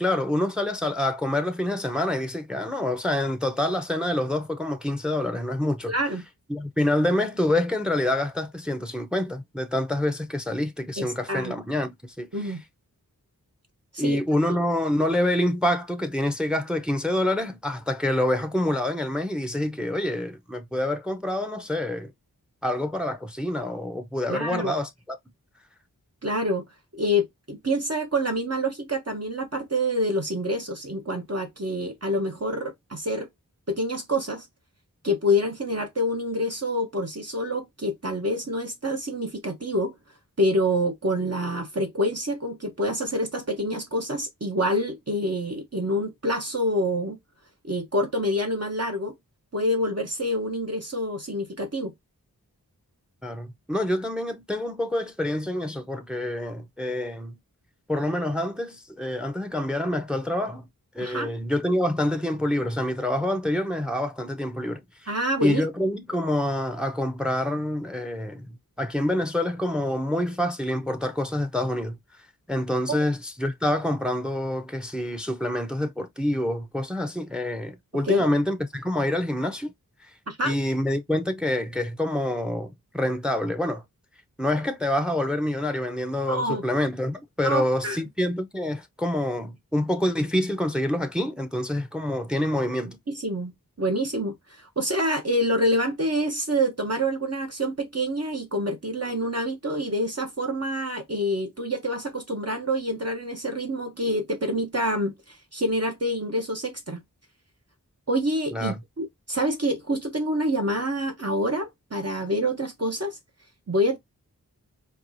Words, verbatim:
Claro, uno sale a, sal- a comer los fines de semana y dice que, ah, no, o sea, en total la cena de los dos fue como quince dólares, no es mucho. Claro, Y al final de mes tú ves que en realidad gastaste ciento cincuenta de tantas veces que saliste, que si un café en la exacto. mañana, que sí. Ujú. Y Sí, uno no, no le ve el impacto que tiene ese gasto de quince dólares hasta que lo ves acumulado en el mes y dices y que, oye, me pude haber comprado, no sé, algo para la cocina o, o pude haber claro. guardado esa plata. Claro, eh, y piensa con la misma lógica también la parte de, de los ingresos, en cuanto a que a lo mejor hacer pequeñas cosas que pudieran generarte un ingreso por sí solo que tal vez no es tan significativo, pero con la frecuencia con que puedas hacer estas pequeñas cosas, igual eh, en un plazo eh, corto, mediano y más largo, puede volverse un ingreso significativo. Claro. No, yo también tengo un poco de experiencia en eso porque eh, por lo menos antes, eh, antes de cambiar a mi actual trabajo, Ajá. eh, yo tenía bastante tiempo libre. O sea, mi trabajo anterior me dejaba bastante tiempo libre. Ah, Y yo buenísimo. aprendí como a, a comprar, eh, aquí en Venezuela es como muy fácil importar cosas de Estados Unidos. Entonces yo estaba comprando que si suplementos deportivos, cosas así. Eh, Ok. últimamente empecé como a ir al gimnasio Ajá. y me di cuenta que, que es como rentable. Bueno, no es que te vas a volver millonario vendiendo No, suplementos, ¿no? no, Pero sí siento que es como un poco difícil conseguirlos aquí, entonces es como tiene movimiento. buenísimo, buenísimo. O sea, eh, lo relevante es eh, tomar alguna acción pequeña y convertirla en un hábito y de esa forma eh, tú ya te vas acostumbrando y entrar en ese ritmo que te permita mm, generarte ingresos extra. Oye, y Claro. sabes que justo tengo una llamada ahora para ver otras cosas. Voy a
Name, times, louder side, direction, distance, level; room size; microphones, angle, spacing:
voice 1, 0.0-5.9 6.5-12.6 14.0-22.1 22.6-24.9 53.2-57.4 57.9-60.7 60.9-64.8 65.4-72.0 72.5-79.7 80.4-83.8 84.4-93.0 108.5-108.8, left 1 dB, ahead, 0.6 m, -27 dB
voice 2, 5.9-6.2 11.0-11.5 12.3-12.6 13.9-14.2 24.3-24.7 26.2-26.6 26.9-33.3 33.7-34.5 35.0-39.9 40.4-47.2 47.6-49.2 49.5-51.9 61.0-61.3 65.1-65.7 72.9-73.0 78.1-78.3 80.3-80.6 86.3-86.6 87.4-88.0 93.1-93.5 93.8-107.0 108.1-113.2 113.7-114.0, equal, 45° right, 0.9 m, -27 dB
4.6 x 2.3 x 2.6 m
wide cardioid pair, 50°, 36 cm